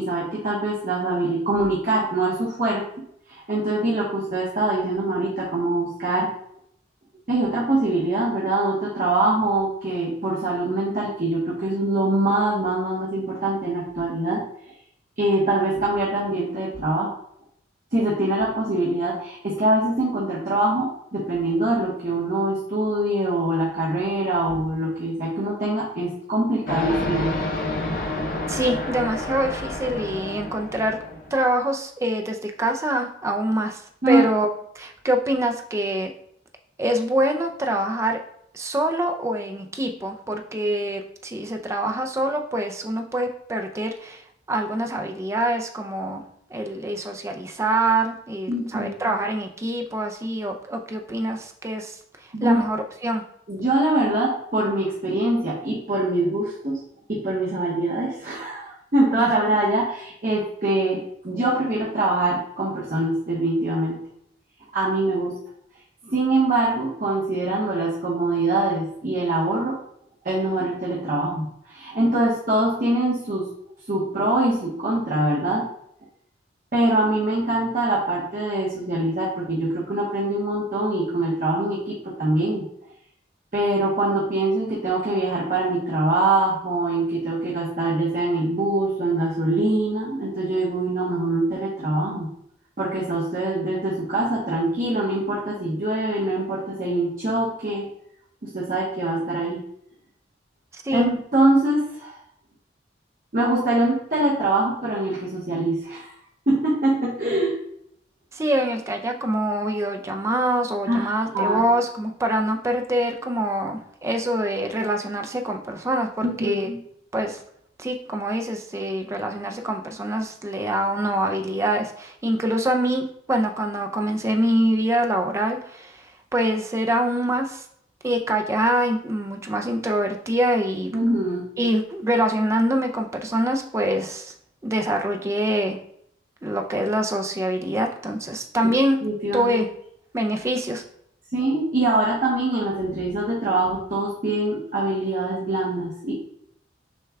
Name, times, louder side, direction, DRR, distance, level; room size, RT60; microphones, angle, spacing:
voice 1, 0.0-6.3 7.3-14.4 15.2-17.1 17.9-27.3 34.0-34.3 48.5-49.1 52.3-52.6 53.5-56.8 57.1-64.0 64.7-65.3 66.0-69.8 70.2-73.5 73.9-75.7 76.7-82.7 83.5-92.3 92.8-97.8 98.4-99.6 100.9-102.2 103.3-106.1 106.5-107.6 110.9-111.6 116.2-116.8 130.9-131.4 139.0-139.6 141.3-146.2, right 2 dB, 45° right, -6 dB, 0.9 m, -23 dB
sound 1, 26.7-31.4, left 2 dB, 50° left, 0.8 m, -29 dB
voice 2, 28.5-31.0 31.3-36.1 36.8-38.2 38.5-44.2 44.5-46.2 46.5-52.0 52.4-53.2 59.2-59.3 100.7-101.1 108.3-116.7 117.1-117.4 117.8-127.7 128.0-130.9 131.6-134.3 134.6-135.8 136.4-139.0 139.3-139.7 140.1-140.8, right 1 dB, 15° right, 4 dB, 0.4 m, -25 dB
6.3 x 2.2 x 3.5 m, 0.70 s
head